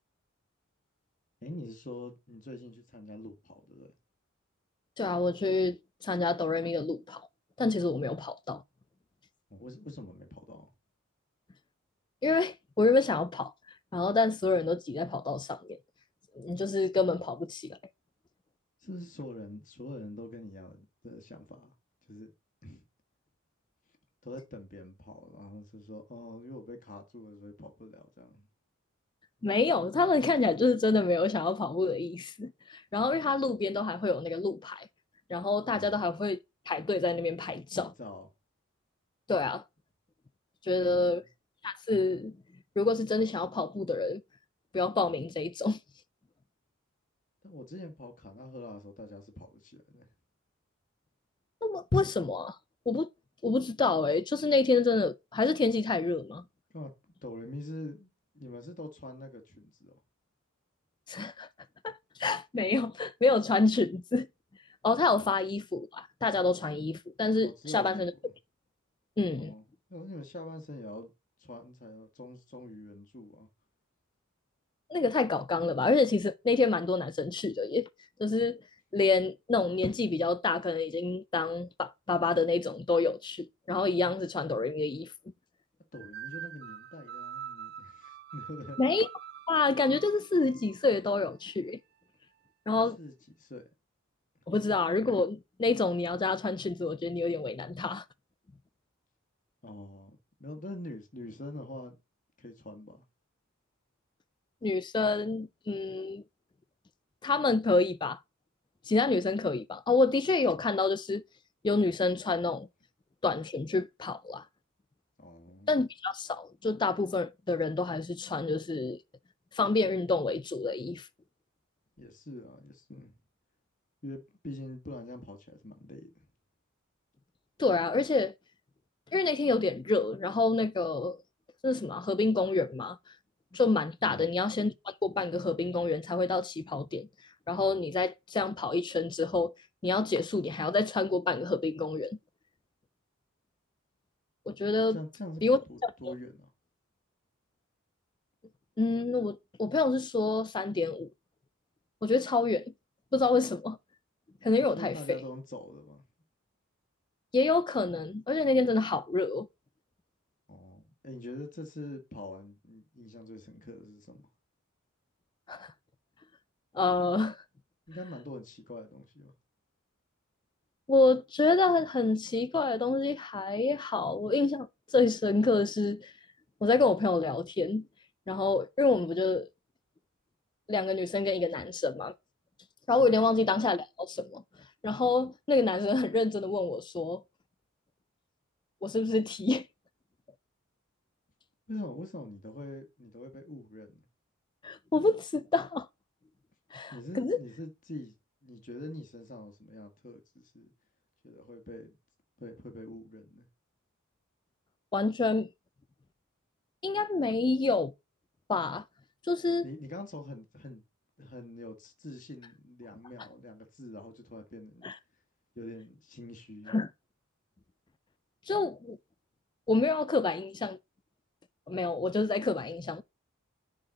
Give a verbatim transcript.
哎，你是说你最近去参加路跑，对不对？对啊，我去参加哆瑞咪的路跑，但其实我没有跑到，哦为为什么没跑到？因为我原本想要跑，然后但所有人都挤在跑道上面，你就是根本跑不起来。是不是所有人所有人都跟你一样的想法，就是都在等别人跑，然后是说哦，因为我被卡住了，所以跑不了这样。没有，他们看起来就是真的没有想要跑步的意思。然后因为他路边都还会有那个路牌，然后大家都还会排队在那边拍照。照。对啊，觉得下次如果是真的想要跑步的人，不要报名这一种。但我之前跑卡纳赫拉的时候，大家是跑得起来的。那么为什么啊？我不我不知道哎、欸，就是那天真的还是天气太热吗？哦，哆来咪是你们是都穿那个裙子哦？没有没有穿裙子哦，他有发衣服吧？大家都穿衣服，但是下半身就嗯，哦，你们下半身也要穿才要忠忠于原著啊。那个太搞纲了吧？而且其实那天蛮多男生去的耶，就是连那种年纪比较大，可能已经当爸爸爸的那种都有去，然后一样是穿哆瑞咪的衣服。哆瑞咪就那个年代的啊，你没有吧？感觉就是四十几岁的都有去，然后四十几岁，我不知道，如果那种你要叫他穿裙子，我觉得你有点为难他。哦，没有，但女女生的话可以穿吧？女生，嗯，她们可以吧？其他女生可以吧？哦，我的确有看到，就是有女生穿那种短裙去跑啦，哦，但比较少，就大部分的人都还是穿就是方便运动为主的衣服。也是啊，也是，因为毕竟不然这样跑起来是蛮累的。对啊，而且因为那天有点热，然后那个这是什么河滨公园嘛？就蛮大的，你要先穿过半个河滨公园才会到起跑点，然后你再这样跑一圈之后，你要结束，你还要再穿过半个河滨公园。我觉得比我多远啊？嗯，我我朋友是说三点五，我觉得超远，不知道为什么，可能因为我太肥。走的吗？也有可能，而且那天真的好热哦。哦，哎，你觉得这次跑完印象最深刻的是什么？呃，应该蛮多很奇怪的东西吧。我觉得很奇怪的东西还好，我印象最深刻的是我在跟我朋友聊天，然后因为我们不就两个女生跟一个男生嘛，然后我有点忘记当下聊到什么，然后那个男生很认真的问我说，我是不是 T？ 为什么为什么你都会你都会被误认？我不知道。你是可是你是自己，你觉得你身上有什么样的特质是觉得会被被会被误认的？完全应该没有吧？就是你你刚刚从很很很有自信两秒两个字，然后就突然变得有点心虚。就我没有要刻板印象，没有，我就是在刻板印象。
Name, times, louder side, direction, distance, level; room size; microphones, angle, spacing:
voice 1, 1.4-3.9 9.5-10.7 18.8-21.7 22.1-22.3 22.6-22.9 24.2-28.5 35.7-35.9 37.7-38.3 40.8-41.3 47.4-50.1 56.7-56.9 57.2-60.0 67.4-68.3 69.4-69.6 69.9-71.1 71.4-73.5 85.9-88.8 93.0-93.6 94.3-94.6 99.6-102.0 102.4-103.0 115.2-115.7 122.0-123.1 124.0-126.2 134.0-134.3 144.9-146.5 154.8-156.0 160.5-164.3 167.9-169.3 183.1-183.3 191.7-194.1 196.9-198.2 198.4-200.7 201.2-202.0 202.4-203.5 209.6-210.8 211.2-214.9 215.5-216.8, left 1 dB, 40° left, 1.3 m, -45 dB
voice 2, 5.0-7.2 7.6-8.6 12.2-13.5 13.9-15.8 16.4-17.8 29.4-34.9 35.3-36.4 36.7-37.9 39.3-39.6 40.6-41.2 41.6-42.4 42.8-44.2 44.7-45.8 51.6-52.6 52.9-53.1 53.4-56.4 61.1-61.5 61.8-64.3 64.8-68.1 69.2-69.5 74.9-77.9 78.2-78.6 78.9-85.1 88.8-89.1 89.5-91.8 92.7-93.0 94.5-98.0 104.6-106.2 107.2-108.2 108.9-111.2 111.6-112.7 113.2-114.4 115.7-119.0 119.5-121.1 127.6-128.3 129.1-131.2 131.6-133.0 133.5-137.1 137.5-139.5 139.8-142.2 144.5-145.0 145.4-146.1 148.8-151.1 152.0-152.7 153.1-153.8 154.4-155.2 157.3-159.5 165.5-165.7 166.7-167.4 170.9-176.1 176.6-177.9 178.3-179.5 180.7-182.1 182.9-184.4 184.8-187.2 188.8-189.7 194.6-195.9 196.7-197.4 204.9-205.5 206.8-207.9 208.5-208.8 209.3-209.7 214.8-215.0 216.7-216.9 218.5-219.0 219.7-220.8 221.7-223.0, left 3 dB, 20° left, 0.3 m, -28 dB
sound 1, 85.9-91.0, right 9 dB, 50° right, 0.5 m, -45 dB
9.9 x 3.9 x 4.0 m
head